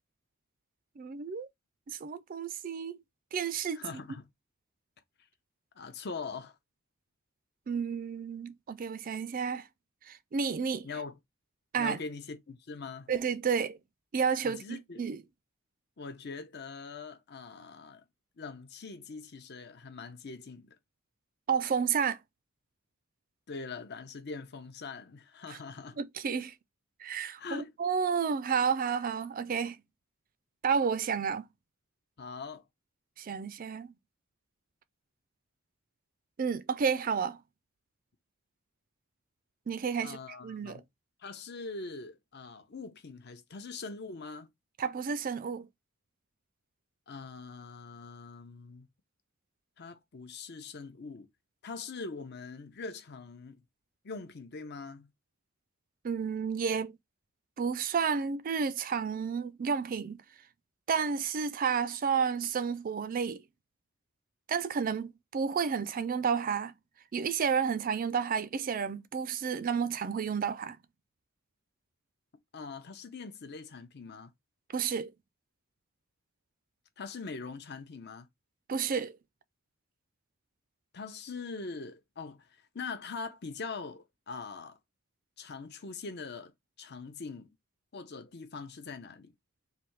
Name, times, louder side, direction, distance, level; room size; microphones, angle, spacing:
voice 1, 1.0-1.5 1.9-3.0 3.3-3.8 7.7-9.7 10.1-10.9 11.7-12.0 13.1-13.8 14.1-15.2 21.5-22.2 26.0-26.5 27.0-29.8 30.6-31.5 33.2-33.9 36.4-37.4 39.7-40.2 40.4-40.8 44.8-45.7 56.0-57.0 57.6-60.2 60.9-63.4 64.5-66.7 67.1-70.8 74.7-75.1 78.7-79.2, right 6 dB, 40° right, 0.4 m, -31 dB
voice 2, 3.7-4.3 5.8-6.6 10.8-11.2 11.8-13.1 14.4-15.1 16.0-18.0 18.4-20.7 23.5-26.0 27.4-27.7 32.2-32.6 40.0-40.8 41.2-44.5 47.1-48.9 49.8-51.3 51.6-53.6 54.0-55.1 72.5-74.3 77.0-78.3 80.9-84.8 85.4-86.5 86.8-87.5 87.9-89.3, left 4 dB, 50° left, 0.7 m, -42 dB
3.4 x 2.7 x 4.5 m
head